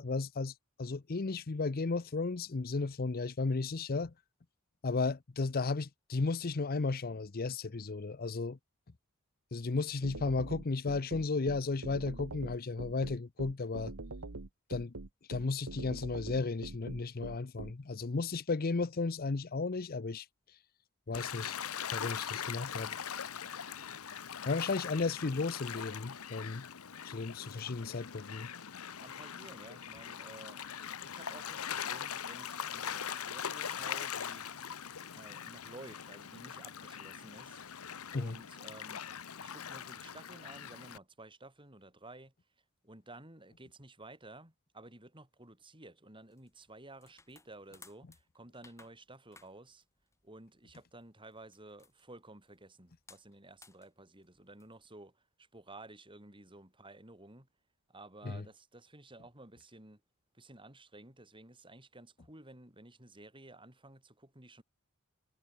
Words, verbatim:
was, also, also ähnlich wie bei Game of Thrones im Sinne von, ja, ich war mir nicht sicher, aber das, da habe ich, die musste ich nur einmal schauen, also die erste Episode. Also, also die musste ich nicht ein paar Mal gucken. Ich war halt schon so, ja, soll ich weiter gucken? Habe ich einfach weitergeguckt, aber dann, dann musste ich die ganze neue Serie nicht, nicht neu anfangen. Also musste ich bei Game of Thrones eigentlich auch nicht, aber ich weiß nicht, warum ich das gemacht habe. War wahrscheinlich anders viel los im Leben, ähm, zu, den, zu verschiedenen Zeitpunkten. Und ähm, ich gucke mir so die Staffeln an, sagen wir mal zwei Staffeln oder drei und dann geht es nicht weiter, aber die wird noch produziert und dann irgendwie zwei Jahre später oder so kommt dann eine neue Staffel raus und ich habe dann teilweise vollkommen vergessen, was in den ersten drei passiert ist oder nur noch so sporadisch irgendwie so ein paar Erinnerungen, aber mhm. das, das finde ich dann auch mal ein bisschen, bisschen anstrengend, deswegen ist es eigentlich ganz cool, wenn, wenn ich eine Serie anfange zu gucken, die schon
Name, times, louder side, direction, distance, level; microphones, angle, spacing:
voice 1, 0.0-4.1 4.8-8.6 9.5-13.9 14.7-14.9 15.3-20.3 21.1-22.9 24.5-26.7 27.0-28.5 38.1-38.4 58.3-58.4, left 3 dB, 45° left, 0.6 m, -34 dB
sound 1, 10.0-17.7, right 3 dB, 85° right, 1.2 m, -43 dB
Gull seagull / Waves surf, 21.1-41.0, left 8 dB, 80° left, 1.0 m, -41 dB
voice 2, 29.0-34.9 35.1-37.8 38.1-49.8 50.2-57.5 57.9-60.0 60.3-64.6, right 2 dB, 25° right, 7.6 m, -54 dB
sound 2, 46.2-54.9, left 4 dB, 15° left, 3.6 m, -62 dB
head